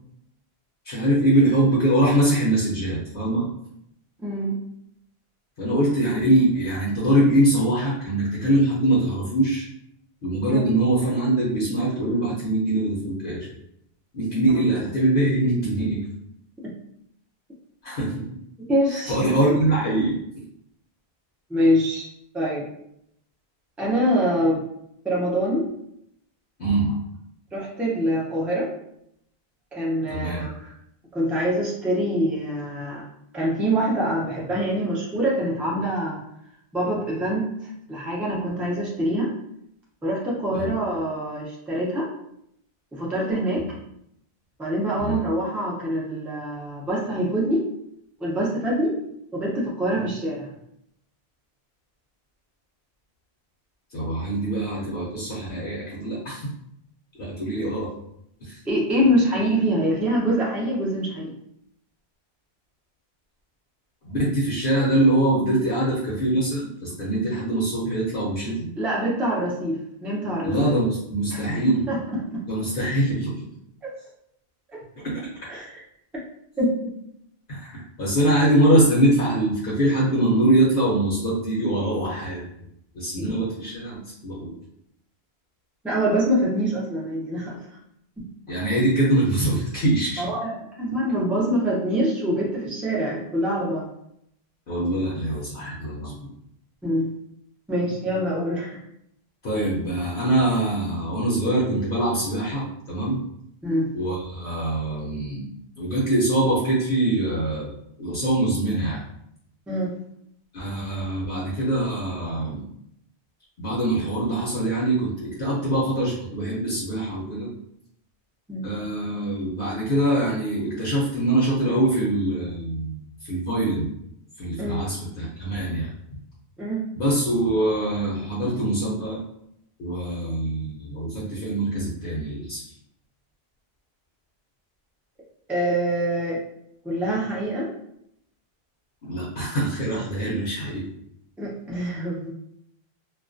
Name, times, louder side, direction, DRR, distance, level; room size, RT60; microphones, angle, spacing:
voice 1, 0.8-3.5 5.6-9.7 10.2-13.5 14.1-16.0 17.8-18.2 18.9-20.2 26.6-26.9 30.1-30.5 40.5-40.7 45.0-45.2 53.9-56.5 57.2-57.9 58.4-58.5 64.0-68.7 70.4-71.8 72.5-73.3 75.1-75.2 77.5-82.4 82.9-84.5 88.5-90.2 94.7-96.3 99.4-103.2 103.9-105.5 105.8-107.7 108.0-109.0 110.5-112.6 113.6-117.5 118.6-123.9 124.4-125.9 126.9-129.2 129.8-132.6 139.0-140.9, right 1 dB, 60° left, -6 dB, 0.8 m, -23 dB
voice 2, 4.2-4.6 10.5-10.7 16.6-16.7 18.7-19.1 21.5-22.1 22.3-22.7 23.8-24.6 25.0-25.7 27.5-28.7 29.7-30.7 31.1-33.0 33.3-36.2 36.7-37.5 37.9-39.3 40.0-42.1 42.9-43.6 44.6-47.6 48.2-48.9 49.3-50.5 58.7-61.3 68.8-70.6 71.3-71.4 71.9-72.0 72.3-72.4 74.7-74.8 75.5-75.8 76.6-76.9 83.2-83.4 85.8-87.6 90.2-93.9 96.8-97.1 97.7-98.8 103.6-103.9 109.7-109.9 118.5-118.7 124.6-124.8 126.6-126.9 135.5-136.4 136.8-137.7 141.4-142.3, equal, ahead, -5 dB, 0.3 m, -25 dB
2.3 x 2.1 x 2.5 m, 0.76 s
omnidirectional pair, 1.1 m